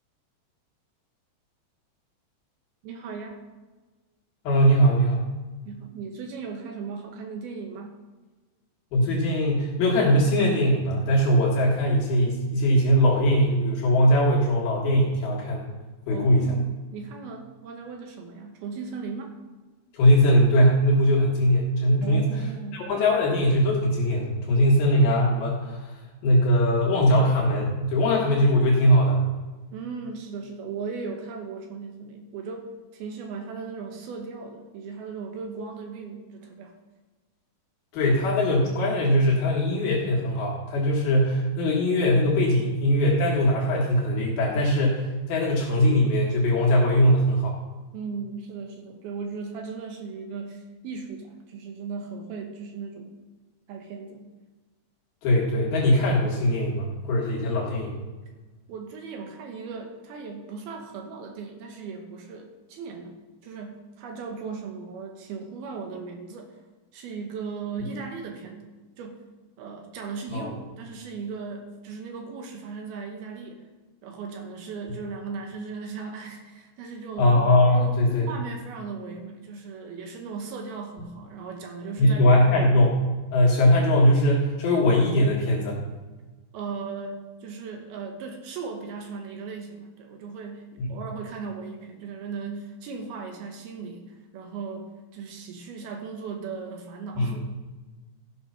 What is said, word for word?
你好呀，Hello，你好，你好。你好，你最近有看什么好看的电影吗？我最近没有看什么新的电影吧，但是我在看一些一一些以前的老电影，就比如说王家卫这种老电影，挺好看的，回顾一下。哦，你看了王家卫的什么呀？《重庆森林》吗？《重庆森林》对啊，那部就很经典。重重庆，哦，王家卫的电影其实都挺经典的，《重庆森林》啊，什么那个《旺角卡门》，对，《旺角卡门》其实我觉得挺好的。嗯，是的，是的，我也有看过《重庆森林》，我就挺喜欢它的那种色调的，以及它的那种对光的运用，就特别好。对，他那个关键就是他那个音乐配的很好，他就是那个音乐那个背景音乐单独拿出来听可能就一般，但是在那个场景里面就被王家卫用的很好。嗯，是的，是的，对，我觉得他真的是一个艺术家，就是真的很会，就是那种拍片子。对对，那你看什么新电影吗？或者是一些老电影？我最近有看一个，它也不算很老的电影，但是也不是今年的，就是它叫做什么《请呼唤我的名字》，是一个意大利的片子，就呃讲的是英文，哦但是是一个就是那个故事发生在意大利，然后讲的是就是两个男生之间的相爱，但是就哦哦，对对，画面非常的唯美，就是也是那种色调很好，然后讲的就是在你喜欢看这种呃，喜欢看这种就是稍微文艺一点的片子。呃，就是呃，对，是我比较喜欢的一个类型嘛。对，我就会偶尔会看看文艺片，就感觉能净化一下心灵，然后就是洗去一下工作的烦恼。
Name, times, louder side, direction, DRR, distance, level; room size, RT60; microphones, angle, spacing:
voice 1, 2.8-3.4 5.7-7.9 16.1-19.3 22.0-22.9 29.7-36.8 47.9-53.2 53.7-54.3 57.3-57.5 58.7-63.2 63.4-66.6 66.9-69.2 69.6-73.6 74.0-77.4 77.7-82.8 86.5-97.4, right 5 dB, 75° right, 4 dB, 2.8 m, -37 dB
voice 2, 4.4-5.2 8.9-15.7 16.1-16.5 19.9-22.2 22.7-25.9 26.2-29.2 37.9-47.6 55.2-57.9 70.3-70.5 77.2-78.3 82.0-82.9 83.3-85.8 90.8-90.9 97.2-97.4, equal, 70° left, -4 dB, 3.3 m, -21 dB
14.0 x 6.1 x 5.6 m, 1.3 s
omnidirectional pair, 4.8 m